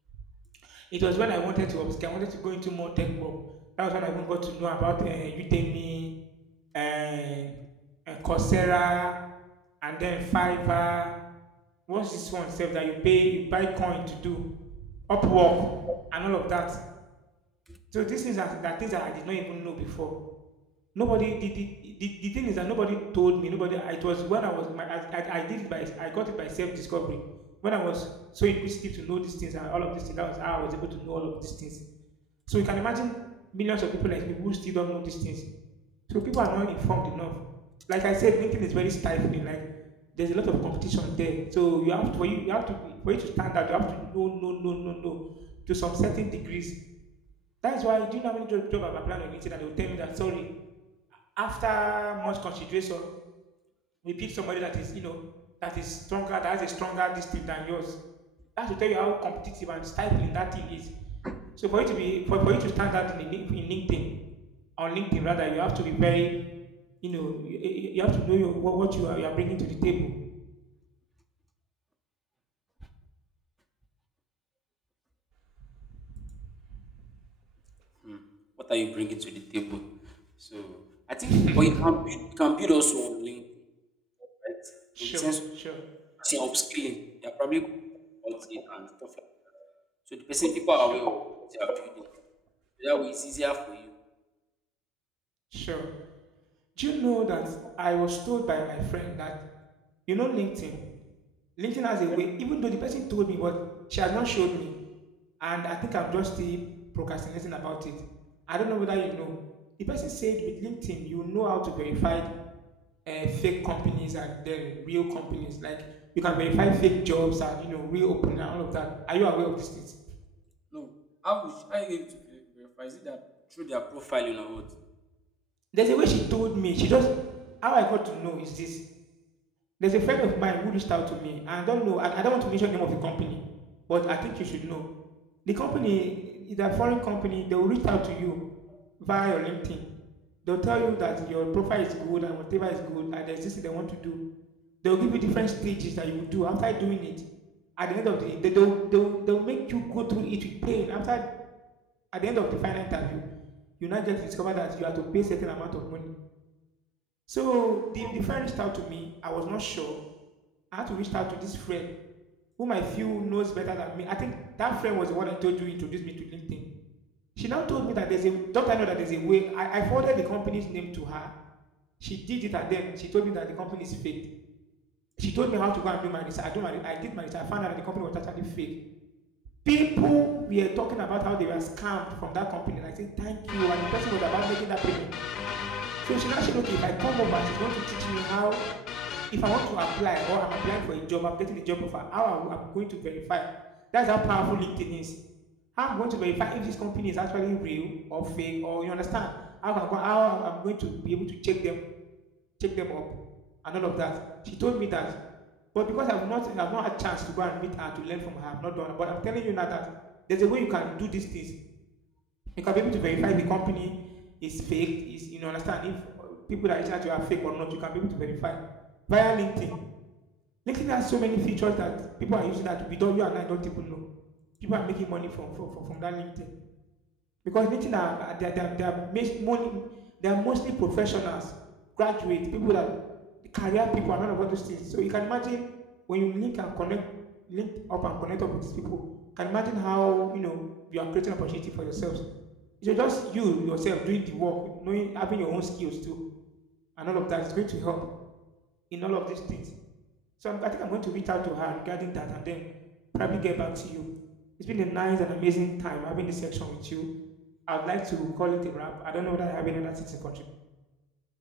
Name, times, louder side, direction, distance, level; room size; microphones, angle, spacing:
voice 1, 0.7-3.5 3.8-6.1 6.7-7.6 8.1-9.4 9.8-11.3 11.9-14.5 15.1-16.9 17.9-20.3 21.0-27.2 27.6-31.8 32.5-35.4 36.1-37.4 37.9-39.7 40.2-45.2 45.7-46.7 47.6-50.5 51.4-53.2 54.0-55.2 55.6-58.0 58.6-60.9 61.6-64.2 64.8-66.6 67.0-70.1 81.2-81.7 85.0-85.3 85.6-85.8 95.5-96.1 96.8-99.5 100.1-100.9 101.6-104.9 105.4-106.7 106.9-108.1 108.5-109.5 109.8-112.6 113.1-115.9 116.2-119.9 125.7-128.8 129.8-133.5 133.9-135.0 135.5-138.4 139.0-139.8 140.4-144.2 144.8-147.2 147.8-151.4 152.1-153.3 153.8-156.1 157.3-160.1 160.7-161.9 162.6-166.6 167.4-171.3 172.0-174.3 175.2-178.8 179.7-185.1 186.0-188.8 189.3-193.5 193.9-195.1 195.8-199.4 199.6-201.9 202.6-203.2 203.6-205.2 205.7-209.9 210.3-211.5 212.6-214.0 214.4-218.7 219.1-219.8 220.7-224.0 224.6-226.5 227.4-229.9 230.2-231.6 232.0-233.1 233.5-235.8 236.1-237.1 237.5-239.0 239.4-240.6 240.9-242.2 242.8-246.2 247.0-248.1 248.9-249.7 250.4-252.7 253.1-254.2 254.6-257.3 257.7-260.4, right 5 dB, 60° right, 0.6 m, -28 dB
voice 2, 78.6-80.8 81.1-83.4 84.4-84.7 85.0-85.4 86.2-87.7 88.2-89.1 89.5-89.7 90.1-92.2 92.8-93.9 97.3-97.5 102.1-102.2 120.7-120.9 121.2-123.2 123.6-124.7 158.0-158.1, right 1 dB, 10° right, 0.5 m, -30 dB
sound 1, 183.5-190.9, left 6 dB, 50° left, 0.5 m, -35 dB
6.1 x 3.5 x 5.2 m
supercardioid pair, 100°, 0 cm